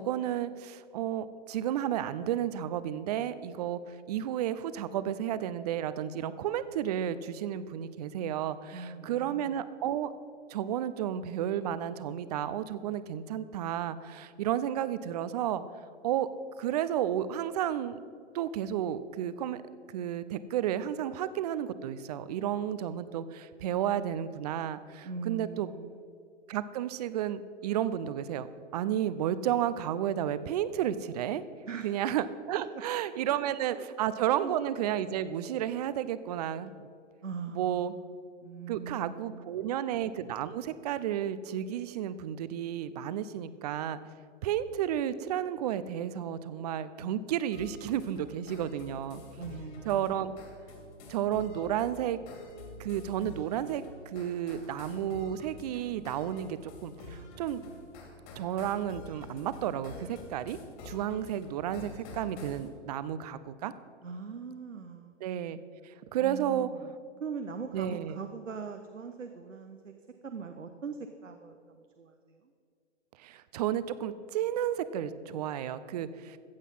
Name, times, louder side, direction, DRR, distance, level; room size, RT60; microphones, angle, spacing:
voice 1, 0.0-10.1 10.5-15.6 16.0-16.3 16.6-18.0 18.3-19.6 19.9-25.7 26.5-28.5 28.7-31.4 31.8-36.9 37.5-37.9 38.7-44.0 44.4-49.2 49.9-50.3 51.1-52.2 52.8-57.6 58.4-60.6 60.8-63.7 65.2-65.6 65.8-66.7 67.7-68.2 73.2-76.4, right 10 dB, 35° right, 14 dB, 0.6 m, -32 dB
voice 2, 8.7-9.6 25.0-26.0 31.7-31.9 33.7-33.9 34.2-34.6 37.2-38.1 38.4-39.8 49.4-50.3 64.0-65.2 66.2-66.9 67.2-69.9 70.2-72.4, right 5 dB, 90° right, 6 dB, 1.0 m, -41 dB
sound 1, 47.5-62.7, left 2 dB, 40° left, 3.0 m, -48 dB
15.0 x 8.2 x 5.5 m, 2.3 s
figure-of-eight pair, 125°, 37 cm